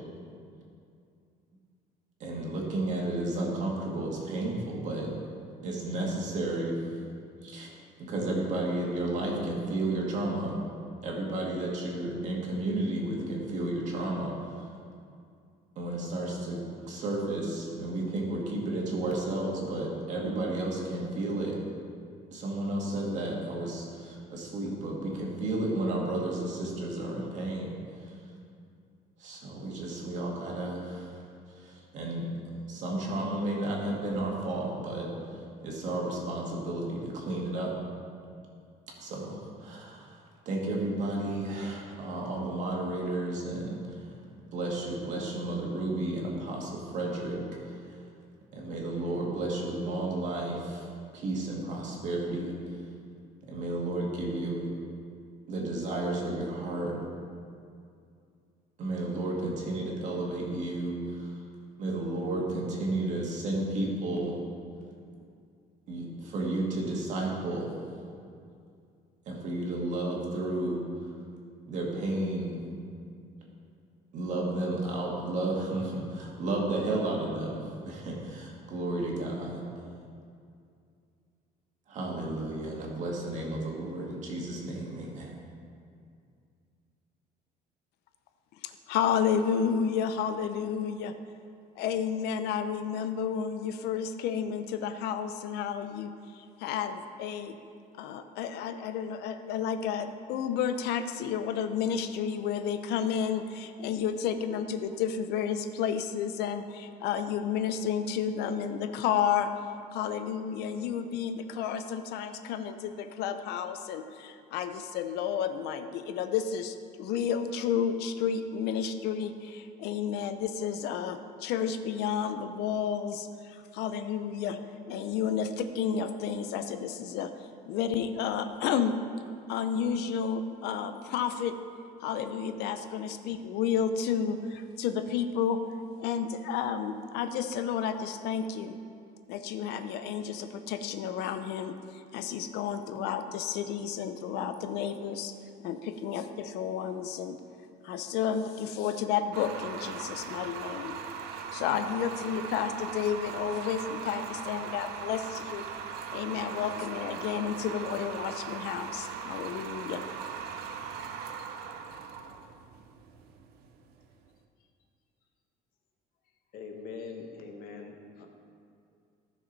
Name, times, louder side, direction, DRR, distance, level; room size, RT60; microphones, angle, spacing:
voice 1, 2.2-5.1 5.6-6.8 7.4-7.7 8.0-10.6 11.0-14.3 15.8-21.6 22.3-27.7 28.0-28.1 29.2-31.2 31.6-35.1 35.6-37.7 39.0-44.1 44.5-47.4 47.8-48.0 48.5-50.9 51.1-52.6 53.5-54.7 55.5-57.0 58.8-61.4 61.8-64.4 65.9-67.7 69.3-70.8 71.7-72.6 74.1-79.6 81.9-85.3, right 2 dB, 45° right, -2 dB, 1.9 m, -32 dB
voice 2, 88.6-91.1 91.8-97.6 98.0-109.5 109.9-124.6 124.9-127.3 127.7-129.0 129.5-131.5 132.0-135.6 136.0-138.8 139.3-145.3 145.6-147.4 147.8-151.0 151.3-155.7 156.1-160.0, left 8 dB, 85° left, 9 dB, 0.6 m, -31 dB
sound 1, 149.3-164.3, right 7 dB, 75° right, 0.7 m, -40 dB
voice 3, 166.5-168.3, left 5 dB, 65° left, 4 dB, 1.1 m, -42 dB
14.0 x 6.3 x 4.0 m, 2.4 s
cardioid pair, 175°, 17 cm